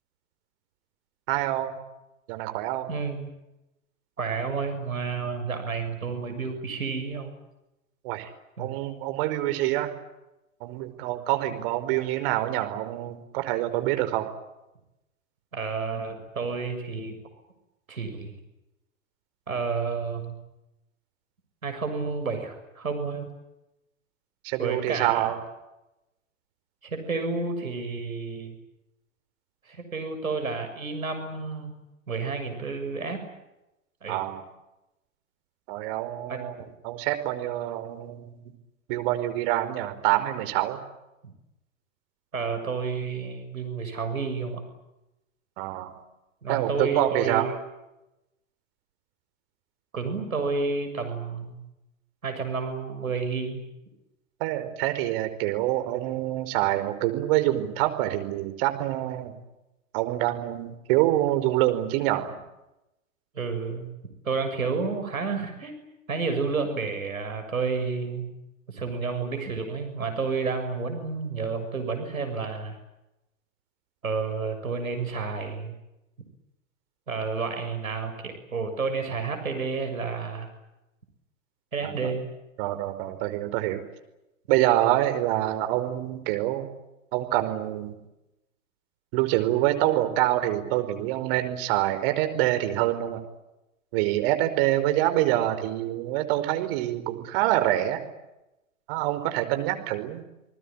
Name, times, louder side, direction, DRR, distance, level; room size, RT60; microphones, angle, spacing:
voice 1, 1.3-1.8 2.3-2.9 8.0-8.3 8.6-9.9 10.6-14.3 24.4-25.4 34.1-34.4 35.7-38.4 38.9-40.8 45.6-46.0 46.5-47.5 54.4-59.3 59.9-62.3 81.8-82.1 82.6-83.8 84.5-86.7 87.1-88.0 89.1-93.2 93.9-98.0 98.9-100.2, right 15 dB, 45° right, 9 dB, 5.0 m, -26 dB
voice 2, 2.9-3.3 4.2-7.3 8.6-8.7 15.5-17.2 17.9-18.3 19.5-20.4 21.6-23.3 24.6-25.3 26.8-28.5 29.7-31.7 32.1-33.3 34.0-34.2 36.3-36.4 42.3-44.6 46.4-47.5 49.9-51.6 52.2-53.7 63.3-63.9 64.2-65.8 66.1-68.3 68.7-72.8 74.0-75.8 77.1-80.5 81.7-82.3, right 4 dB, 85° right, 6 dB, 6.8 m, -30 dB
29.5 x 20.0 x 8.9 m, 0.93 s
hypercardioid pair, 115°, 40 cm